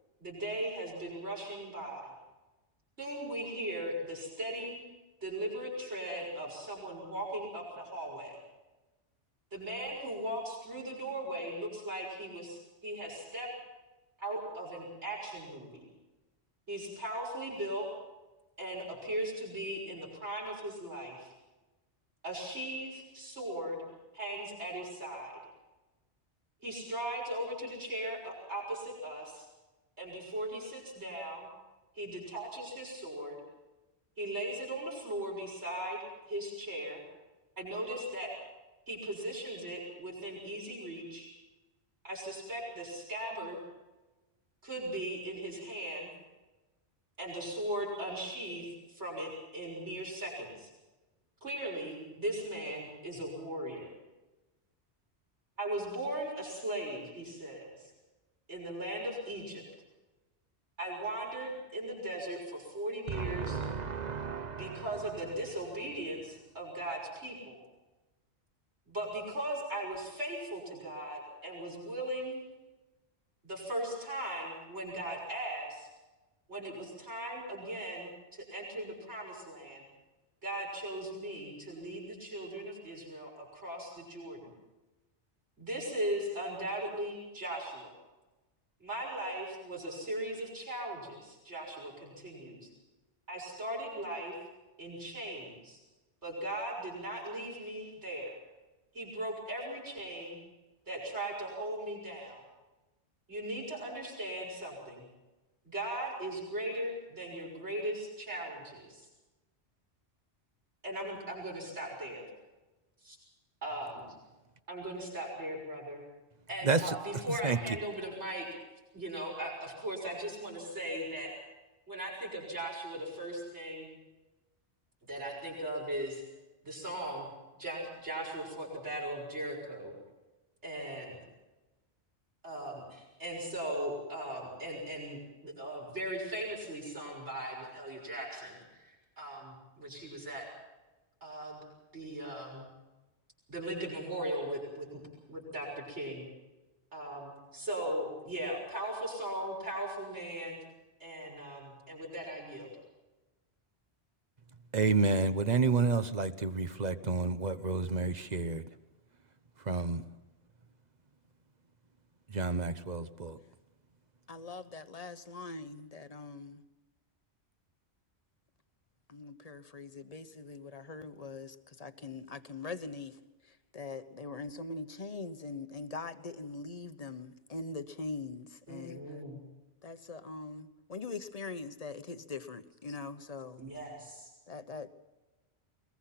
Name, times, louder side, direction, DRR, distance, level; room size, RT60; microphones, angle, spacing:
voice 1, 0.2-2.1 3.0-4.8 5.2-8.4 9.5-13.5 14.2-15.8 16.7-17.9 18.6-21.3 22.2-23.8 24.1-25.4 26.6-29.5 30.0-31.5 31.9-33.4 34.2-37.0 37.6-38.3 38.9-41.3 42.0-43.6 44.6-46.1 47.2-50.7 51.4-53.9 55.6-57.9 58.5-59.6 60.8-63.6 64.6-67.6 68.9-72.4 73.4-75.9 76.5-79.8 80.4-84.5 85.6-87.9 88.8-92.7 93.3-94.3 94.8-95.8 96.2-98.3 98.9-100.4 100.9-102.4 103.3-105.1 105.6-109.1 110.8-112.2 113.0-113.2 113.6-114.1 114.7-116.0 116.5-118.5 118.9-121.4 121.9-123.9 125.1-126.2 126.6-127.3 127.6-129.9 130.6-131.1 132.4-140.5 141.2-141.6 141.9-142.7 143.5-144.9 145.3-146.2 146.9-150.6 151.0-152.7 178.7-179.4 183.6-184.3, right 1 dB, 75° right, -2 dB, 6.8 m, -38 dB
voice 2, 63.1-65.2 116.6-116.9 117.3-117.8 154.7-158.6 159.6-160.1 162.3-163.4, right 4 dB, 40° right, 12 dB, 1.1 m, -30 dB
voice 3, 164.3-166.6 169.1-173.2 173.7-179.0 179.8-183.6 184.5-184.9, left 3 dB, 35° left, 10 dB, 1.1 m, -42 dB
22.5 x 21.5 x 5.9 m, 1.1 s
omnidirectional pair, 1.2 m